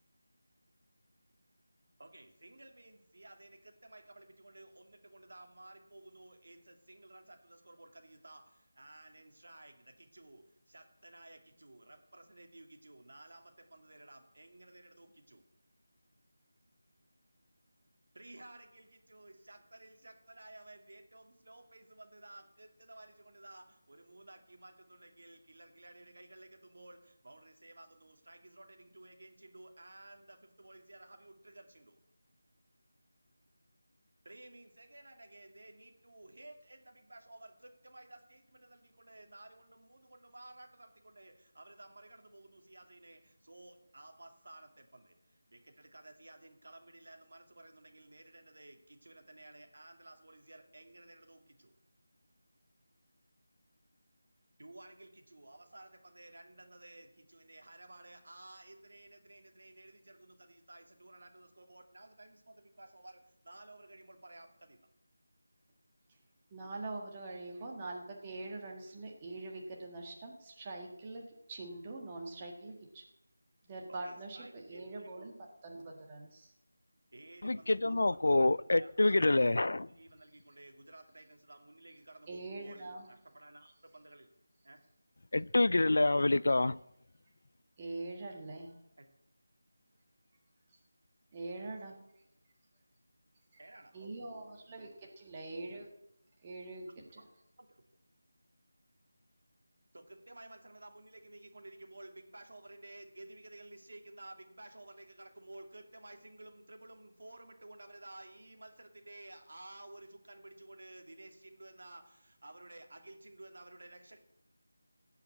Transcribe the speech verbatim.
Okay, single means we are there കൃത്യമായി കബളിപ്പിച്ചുകൊണ്ട് ഒന്നിട്ട് കൊണ്ട് ദാ മാറിപ്പോകുന്നു. It's a single runs at the scoreboard കരീസ and in strike the Kichu ശക്തനായ Kichu representative Kichu നാലാമത്തെ പന്ത് നേരിടാം. എങ്ങനെ നേരിടുന്നു കിച്ചു? three ആണെങ്കിൽ കിച്ചു ശക്തനിൽ ശക്തനായവൻ ഏറ്റവും സ്ലോ പേസ് പന്ത് ദാ കൃത്യത വലിച്ചുകൊണ്ട് ദാ ഒരു മൂന്നാക്കി മാറ്റുന്നുണ്ടെങ്കിൽ കില്ലർ കില്ലാടിയുടെ കൈകളിലേക്ക് എത്തുമ്പോൾ ബൗണ്ടറി സേവ് ആകുന്നു. Strike is rotating to again Chindu and the fifth ball is here. Have you trigger Chindu? Three means again and again they need to hit in the big bash over. കൃത്യമായി ദാ statement നൽകിക്കൊണ്ട് നാല് കൊണ്ടും മൂന്ന് കൊണ്ടും ആറാട്ട് നടത്തിക്കൊണ്ട് അവർ ദാ മറികടന്നു പോകുന്നു സിയാദിനെ. സോ അവസാനത്തെ പന്ത് വിക്കറ്റ് എടുക്കാതെ സിയാദിൻ കളം വിടില്ല എന്ന് മനസ്സ് പറയുന്നുണ്ടെങ്കിൽ നേരിടേണ്ടത് കിച്ചുവിനെ തന്നെയാണ്. and the last ball is here. എങ്ങനെ നേരിടുന്നു കിച്ചു? two ആണെങ്കിൽ കിച്ചു അവസാനത്തെ പന്ത് രണ്ടെന്നത് കിച്ചുവിന്റെ ഹരമാണ്. ആ ഇത്രയും ഇത്രയും ഇത്രയും എഴുതി ചേർക്കുന്നു കദീസ. It's a two run at the scoreboard. Now the time is for the big bash over. നാല് ഓവർ കഴിയുമ്പോൾ പറയാം കദീസ. നാല് ഓവർ കഴിയുമ്പോൾ നാൽപ്പത്തിയേഴ് റൺസിന് ഏഴ് വിക്കറ്റ് നഷ്ടം. സ്ട്രൈക്കിൽ ചിൻഡു, നോൺ സ്ട്രൈക്കിൽ കിച്ചു. their partnership ഏഴ് ബോളിൽ പത്തൊൻപത് റൺസ്. വിക്കറ്റ് നോക്കൂ, എട്ട് വിക്കറ്റ് അല്ലേ? ഏഴ് എട്ട് വിക്കറ്റ് അല്ലേ അവലിക്ക? ഏഴല്ലേ? ഏഴടാ. ഈ ഓവറിലെ വിക്കറ്റ് ഇല്ല. ഏഴ് ഏഴ് വിക്കറ്റ്. കൃത്യമായി മത്സരം മുന്നിലേക്ക് നീക്കിക്കൊണ്ടിരിക്കുമ്പോൾ ബിഗ് ബാഷ് ഓവറിന്റെ ഗതിവിഗതികൾ നിശ്ചയിക്കുന്ന ബിഗ് ബാഷ് ഓവറിലേക്ക് കടക്കുമ്പോൾ കൃത്യമായി സിംഗിളും ട്രിപ്പിളും ഫോറും ഇട്ടുകൊണ്ട് അവരിതാ ഈ മത്സരത്തിന്റെ ആ ഒരു ചുക്കാൻ പിടിച്ചുകൊണ്ട് ദിനേശ് ചിൻഡു എന്ന അവരുടെ അഖിൽ ചിൻഡു എന്ന അവരുടെ രക്ഷ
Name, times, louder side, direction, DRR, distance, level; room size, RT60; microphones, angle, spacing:
voice 1, 2.0-15.4 18.1-32.0 34.2-51.7 54.6-64.8 73.9-75.4 77.1-84.3 84.6-84.8 86.1-86.4 89.0-89.1 93.6-94.1 96.9-97.3 97.6-97.8 99.9-114.2, right 2 dB, 65° right, 4 dB, 2.4 m, -54 dB
voice 2, 66.5-73.0 73.6-75.3 75.6-76.5 82.3-83.1 87.8-88.7 91.3-91.9 93.9-94.9 95.2-95.9 96.4-97.0, right 2 dB, 15° right, 0 dB, 1.6 m, -43 dB
voice 3, 77.4-79.9 85.3-86.8, left 2 dB, 60° left, 20 dB, 0.4 m, -27 dB
16.5 x 5.7 x 8.4 m, 0.83 s
figure-of-eight pair, 175°, 0 cm